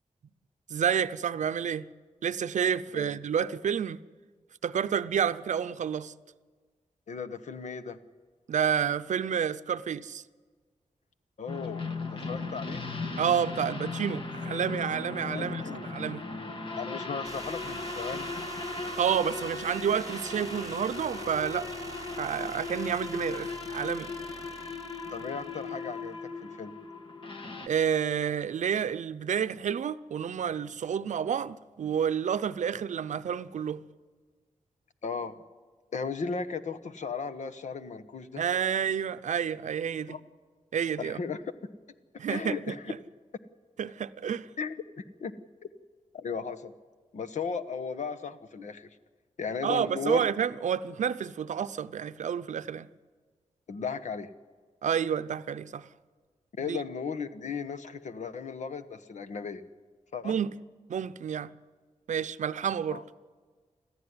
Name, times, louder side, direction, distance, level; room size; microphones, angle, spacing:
voice 1, 0.7-1.9 2.2-4.0 4.6-6.1 8.5-10.2 13.2-16.2 19.0-21.7 22.2-24.1 27.7-33.8 38.4-40.2 40.7-41.2 42.2-43.0 43.8-44.5 49.6-52.9 54.8-55.9 56.7-56.8 60.2-60.5 60.9-61.5 62.1-63.0, right 8 dB, 75° right, 0.6 m, -29 dB
voice 2, 2.9-3.5 7.1-8.0 11.4-11.8 12.1-12.9 15.2-15.9 16.8-18.3 25.1-26.7 35.0-35.4 35.9-38.4 40.1-40.2 41.0-41.4 42.3-42.9 44.6-45.3 45.6-45.7 46.1-46.7 47.1-49.0 49.4-50.3 53.7-54.3 56.6-59.6 60.1-60.4 62.9-63.0, left 5 dB, 70° left, 1.2 m, -36 dB
sound 1, 11.5-27.7, left 3 dB, 45° left, 1.8 m, -37 dB
sound 2, 17.2-26.0, right 4 dB, 25° right, 0.7 m, -46 dB
26.0 x 14.5 x 9.7 m
wide cardioid pair, 150°, 13 cm